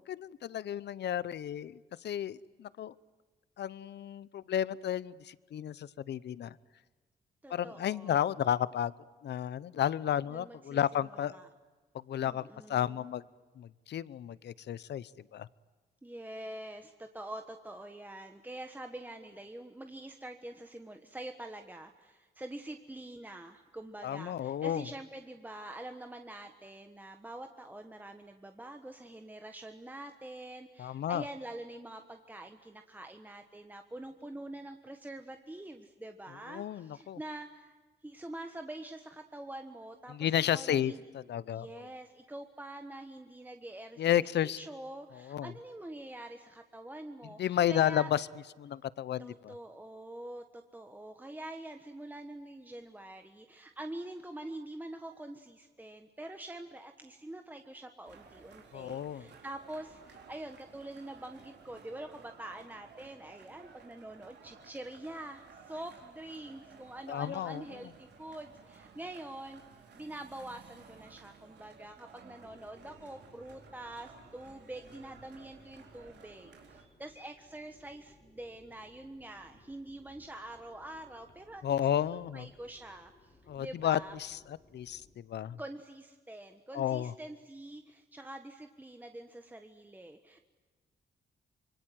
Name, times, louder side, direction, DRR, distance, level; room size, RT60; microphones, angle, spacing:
voice 1, 0.0-2.9 3.6-6.6 7.5-8.9 9.2-11.4 12.1-13.2 13.6-15.5 24.0-24.9 30.8-31.2 36.5-37.2 40.1-41.9 44.0-44.6 45.1-45.5 47.4-48.3 48.6-49.5 58.7-59.2 67.1-67.6 81.6-82.5 83.5-85.6 86.7-87.1, left 10 dB, 75° left, 19 dB, 0.8 m, -32 dB
voice 2, 7.4-8.2 10.3-11.5 12.2-13.1 16.0-37.7 38.0-41.0 41.5-48.1 49.2-69.6 69.9-82.0 82.3-84.2 85.5-90.4, right 1 dB, 10° right, 5 dB, 1.4 m, -45 dB
sound 1, 58.0-76.8, right 5 dB, 75° right, 4.3 m, -56 dB
sound 2, 72.4-85.1, left 2 dB, 35° left, 4.1 m, -62 dB
25.5 x 23.5 x 9.3 m, 1.3 s
cardioid pair, 110°, 18 cm